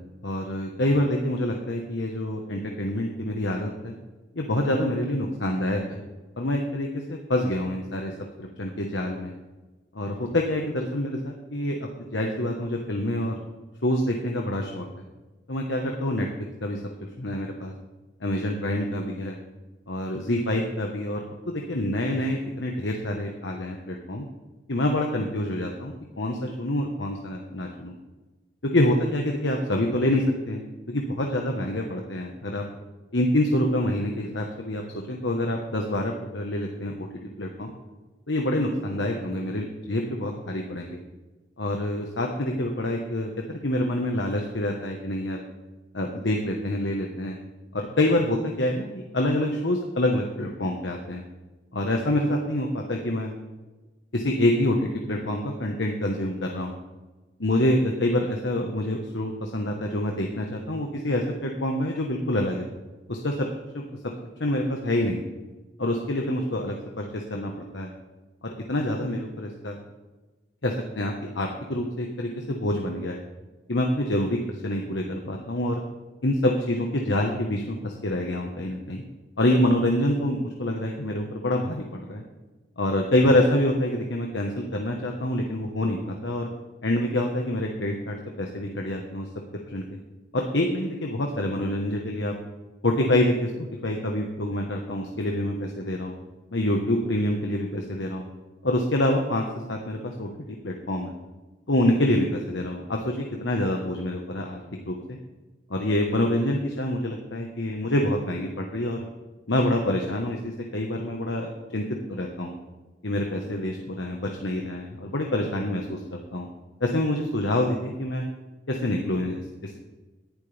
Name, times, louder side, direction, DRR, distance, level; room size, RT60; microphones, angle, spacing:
voice 1, 0.2-3.9 4.3-6.0 6.4-8.1 8.4-9.3 9.9-13.4 13.8-15.0 15.5-16.3 16.6-16.8 17.2-17.7 18.2-19.4 19.9-24.2 24.7-27.9 28.6-32.6 33.1-34.8 35.1-37.1 37.4-37.7 38.3-41.0 41.6-45.4 45.9-47.4 47.7-51.2 51.7-53.3 54.1-56.7 57.4-62.7 63.1-63.5 63.7-63.8 64.4-65.2 65.8-67.9 68.4-69.8 70.6-73.2 73.7-75.8 76.2-79.0 79.4-82.2 82.8-86.5 86.8-89.3 89.7-89.8 90.3-92.3 92.8-96.1 96.5-98.2 98.6-100.3 100.6-101.1 101.7-105.2 105.7-109.0 109.5-111.8 112.1-112.5 113.0-116.5 116.8-118.2 118.7-119.8, left 1 dB, 80° left, 1 dB, 1.3 m, -26 dB
18.0 x 11.0 x 3.5 m, 1.2 s
head